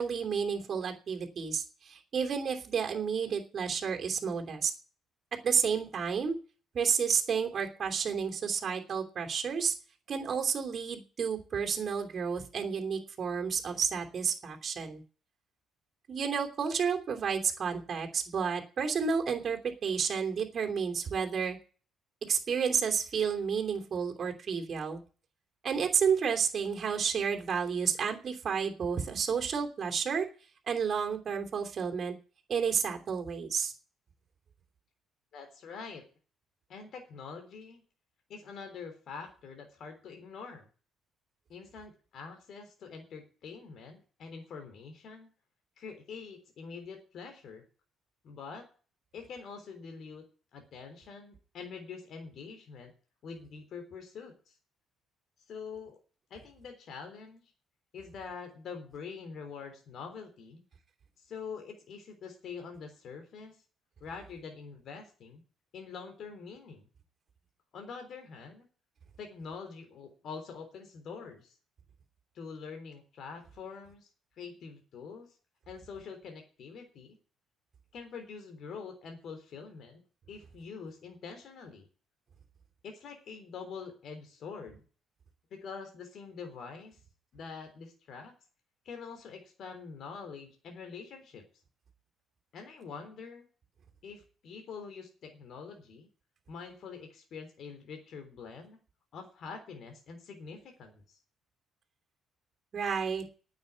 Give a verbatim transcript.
meaningful activities, even if the immediate pleasure is modest. At the same time, resisting or questioning societal pressures can also lead to personal growth and unique forms of satisfaction. You know, cultural provides context, but personal interpretation determines whether experiences feel meaningful or trivial. And it's interesting how shared values amplify both social pleasure and long term fulfillment in a subtle ways. That's right. And technology is another factor that's hard to ignore. Instant access to entertainment and information creates immediate pleasure, but it can also dilute attention and reduce engagement with deeper pursuits. So, I think the challenge is that the brain rewards novelty, so it's easy to stay on the surface rather than investing in long term meaning. On the other hand, technology o- also opens doors to learning platforms, creative tools, and social connectivity can produce growth and fulfillment if used intentionally. It's like a double edged sword because the same device that distracts can also expand knowledge and relationships. And I wonder if people who use technology mindfully experience a richer blend of happiness and significance. Right.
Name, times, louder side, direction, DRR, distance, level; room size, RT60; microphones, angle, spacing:
voice 1, 0.0-4.7 5.4-6.3 6.7-9.7 10.1-15.0 16.1-21.6 22.3-25.0 25.6-30.3 30.7-32.1 32.5-33.7 102.7-103.2, right 6 dB, 40° right, 3 dB, 3.0 m, -31 dB
voice 2, 35.3-36.1 36.7-37.8 38.3-40.7 41.5-45.3 45.8-47.6 48.2-48.7 49.1-50.3 50.5-52.9 53.2-54.6 55.5-56.0 56.3-57.5 57.9-60.6 61.2-63.6 64.0-65.4 65.7-66.9 67.7-68.6 69.2-71.6 72.3-74.1 74.4-75.3 75.7-77.2 77.9-80.0 80.3-81.9 82.8-84.8 85.5-87.0 87.3-88.3 88.9-91.4 92.5-93.5 94.0-96.1 96.5-98.8 99.1-101.2, left 5 dB, 55° left, 5 dB, 3.5 m, -45 dB
9.5 x 7.8 x 9.3 m, 0.38 s
cardioid pair, 135°, 0 cm